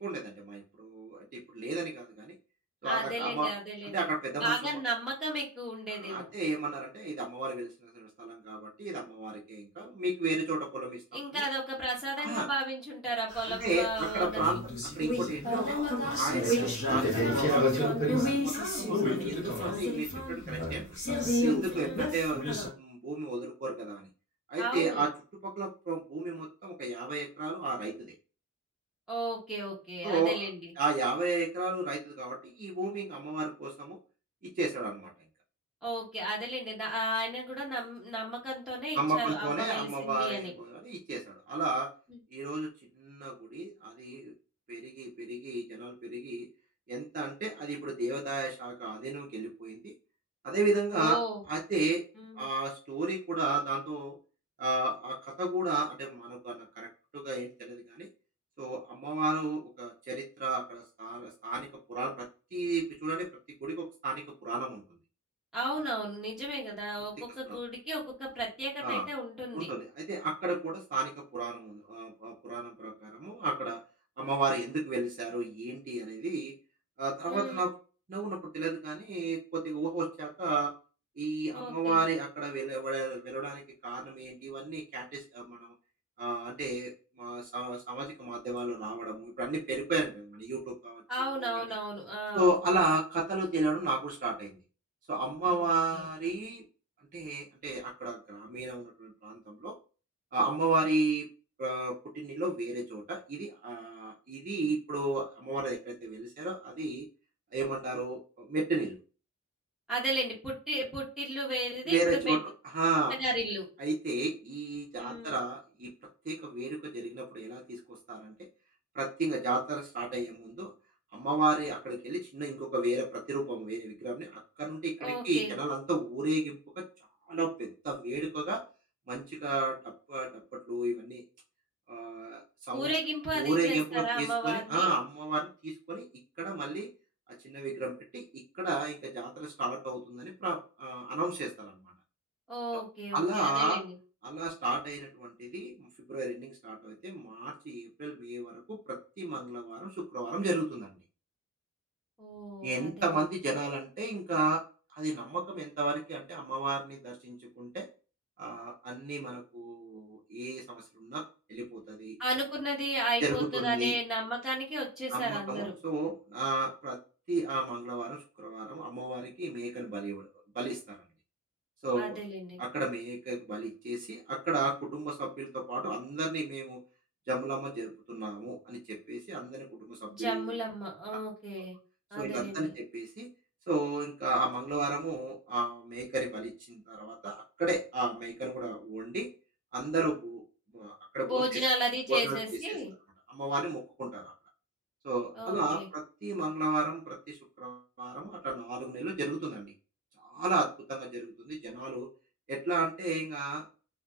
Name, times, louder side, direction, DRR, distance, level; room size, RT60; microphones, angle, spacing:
voice 1, 0.0-2.3 2.8-3.5 3.9-4.8 5.9-11.0 11.3-11.4 12.2-12.5 13.5-14.6 14.9-17.1 17.5-17.9 18.3-21.0 21.4-22.5 22.8-24.1 24.5-25.1 25.4-28.1 30.0-30.5 30.8-34.0 34.6-35.1 38.9-41.9 42.3-42.7 42.9-44.3 44.7-46.5 46.9-49.9 50.4-51.2 51.5-52.0 52.3-54.2 54.6-56.9 57.1-58.1 58.6-63.3 63.6-64.8 67.5-67.6 68.8-69.1 69.5-73.8 74.2-76.6 77.0-77.7 78.1-80.7 81.2-85.7 86.2-91.0 91.5-91.6 92.3-94.6 95.1-96.6 97.1-99.7 100.3-101.3 101.6-107.1 107.5-109.0 111.9-112.4 112.7-113.1 113.8-115.9 116.3-118.3 118.9-120.7 121.1-126.8 127.3-128.6 129.1-130.4 130.7-131.2 131.9-132.4 132.7-132.9 133.3-136.0 136.4-136.9 137.4-141.8 143.1-143.8 144.2-151.0 152.6-154.6 155.0-157.9 158.4-161.2 161.5-162.2 163.2-163.9 165.1-167.0 167.3-170.3 170.5-171.0 171.8-172.2 172.6-176.8 177.3-180.6 182.2-183.3 183.7-189.3 189.7-190.4 190.7-191.6 192.1-192.4 192.7-192.8 193.3-194.3 195.0-199.7 200.2-202.1 202.5-203.7, right 2 dB, 40° right, -2 dB, 0.4 m, -33 dB
voice 2, 2.8-4.1 4.3-6.3 11.1-14.6 21.7-22.0 24.6-25.0 29.1-30.7 35.8-40.5 42.1-42.2 50.9-51.4 52.1-52.4 65.5-69.7 77.3-77.6 81.5-82.0 91.1-92.5 95.4-95.7 95.9-96.0 109.9-112.4 113.1-113.7 115.0-115.3 125.0-125.6 132.7-134.9 142.5-143.9 152.2-153.2 162.2-165.7 172.0-172.6 180.1-181.7 182.1-182.7 191.3-192.9 195.4-195.9, right 1 dB, ahead, -7 dB, 1.0 m, -34 dB
sound 1, 13.3-22.7, left 1 dB, 35° left, 1.0 m, -30 dB
2.6 x 2.6 x 2.2 m, 0.35 s
head